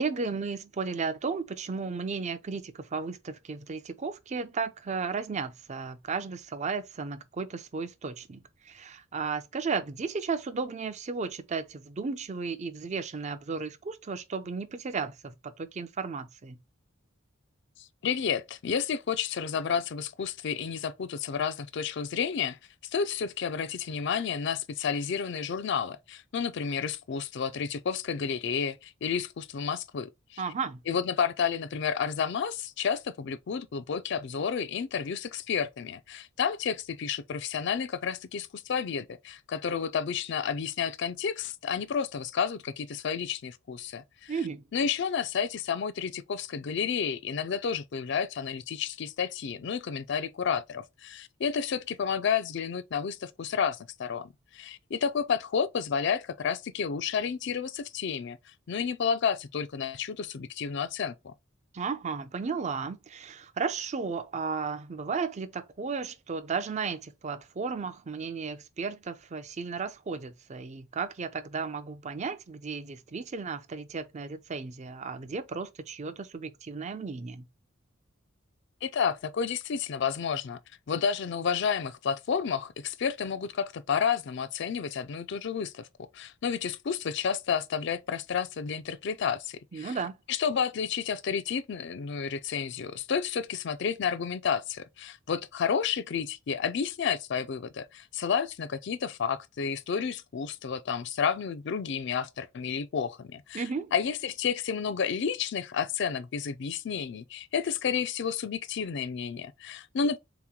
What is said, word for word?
коллегой мы спорили о том, почему мнения критиков о выставке в Третьяковке так э, разнятся. Каждый ссылается на какой-то свой источник. А скажи, а где сейчас удобнее всего читать вдумчивые и взвешенные обзоры искусства, чтобы не потеряться в потоке информации? Привет! Если хочется разобраться в искусстве и не запутаться в разных точках зрения, стоит все-таки обратить внимание на специализированные журналы, ну, например, «Искусство», «Третьяковская галерея» или «Искусство Москвы». Ага, И вот на портале, например, Арзамас часто публикуют глубокие обзоры и интервью с экспертами. Там тексты пишут профессиональные как раз-таки искусствоведы, которые вот обычно объясняют контекст, а не просто высказывают какие-то свои личные вкусы. мгм, Но еще на сайте самой Третьяковской галереи иногда тоже появляются аналитические статьи, ну и комментарии кураторов. И это все-таки помогает взглянуть на выставку с разных сторон. И такой подход позволяет как раз-таки лучше ориентироваться в теме, ну и не полагаться только на чью-то субъективную оценку. ага, поняла. Хорошо. А бывает ли такое, что даже на этих платформах мнения экспертов э, сильно расходятся? И как я тогда могу понять, где действительно авторитетная рецензия, а где просто чье-то субъективное мнение? Итак, такое действительно возможно. Вот даже на уважаемых платформах эксперты могут как-то по-разному оценивать одну и ту же выставку. Но ведь искусство часто оставляет пространство для интерпретаций. Ну да. И чтобы отличить авторитетную рецензию, стоит все-таки смотреть на аргументацию. Вот хорошие критики объясняют свои выводы, ссылаются на какие-то факты, историю искусства, там, сравнивают с другими авторами или эпохами. Мгм. А если в тексте много личных оценок без объяснений, это, скорее всего, субъективное мнение. Ну,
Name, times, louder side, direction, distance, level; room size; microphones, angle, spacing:
voice 1, 0.0-16.6 30.4-30.8 44.3-44.6 61.7-77.5 89.7-90.2 103.5-103.9, right 5 dB, 35° right, 0.4 m, -34 dB
voice 2, 18.0-22.6 22.9-30.4 30.9-44.3 44.7-58.4 58.7-61.3 78.8-80.6 80.9-89.9 90.3-103.6 103.9-110.2, left 6 dB, 55° left, 0.4 m, -31 dB
3.9 x 3.0 x 3.6 m
head